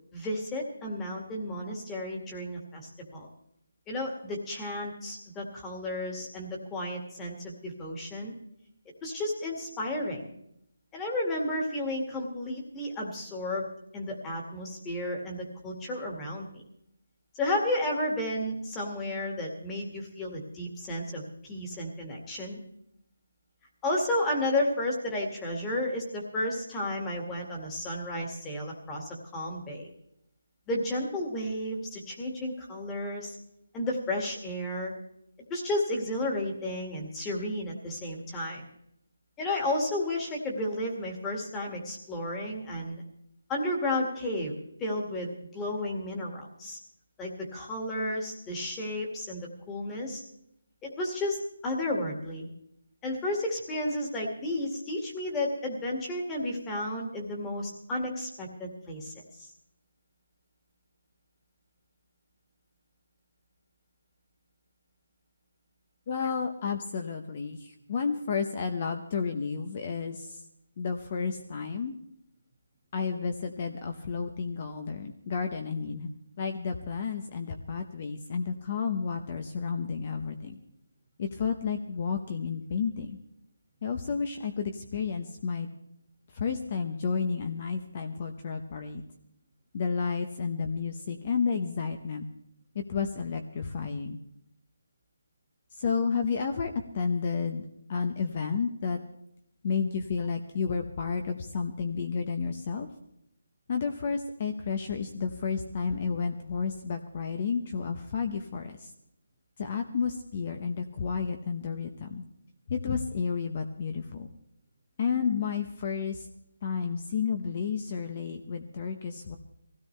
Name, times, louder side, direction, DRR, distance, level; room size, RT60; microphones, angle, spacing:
voice 1, 0.1-3.3 3.9-8.3 9.0-10.3 10.9-13.7 13.9-16.6 17.4-22.6 23.8-29.9 30.7-33.4 33.7-34.9 35.5-38.6 39.4-43.0 43.5-46.8 47.2-50.2 50.8-52.5 53.0-59.1 59.4-59.5, left 1 dB, 10° left, -1 dB, 2.1 m, -32 dB
voice 2, 66.1-70.4 70.8-71.9 72.9-76.1 76.4-80.6 81.2-83.2 83.8-85.7 86.3-89.0 89.7-92.3 92.7-94.2 95.7-99.0 99.6-102.9 103.7-108.9 109.6-112.2 112.7-114.3 115.0-116.3 116.6-119.4, left 5 dB, 35° left, 6 dB, 1.0 m, -31 dB
21.5 x 16.5 x 3.4 m, 0.76 s
figure-of-eight pair, 170°, 0 cm